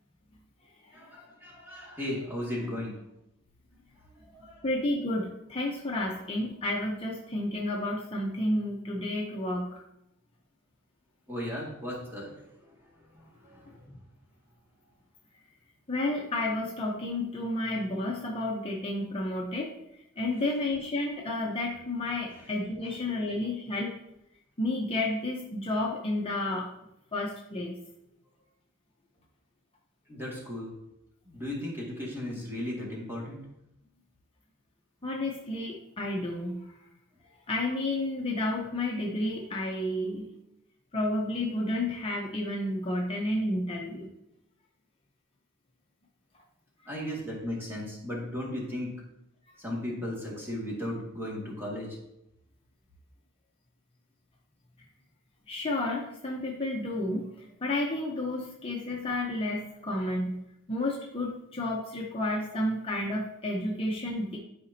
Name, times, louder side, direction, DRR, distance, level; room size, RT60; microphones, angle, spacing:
voice 1, 0.9-3.0 4.3-4.7 11.3-13.8 22.3-22.5 22.8-23.0 30.1-30.7 31.2-33.4 46.9-49.0 49.6-52.0, left 1 dB, 10° right, -4 dB, 2.1 m, -36 dB
voice 2, 4.6-9.8 15.9-19.7 20.2-23.9 24.6-26.7 27.1-27.8 35.0-36.6 37.5-40.3 40.9-44.1 55.5-57.3 57.6-60.4 60.7-64.4, left 1 dB, 25° left, -2 dB, 0.8 m, -31 dB
11.5 x 5.1 x 2.8 m, 0.85 s
head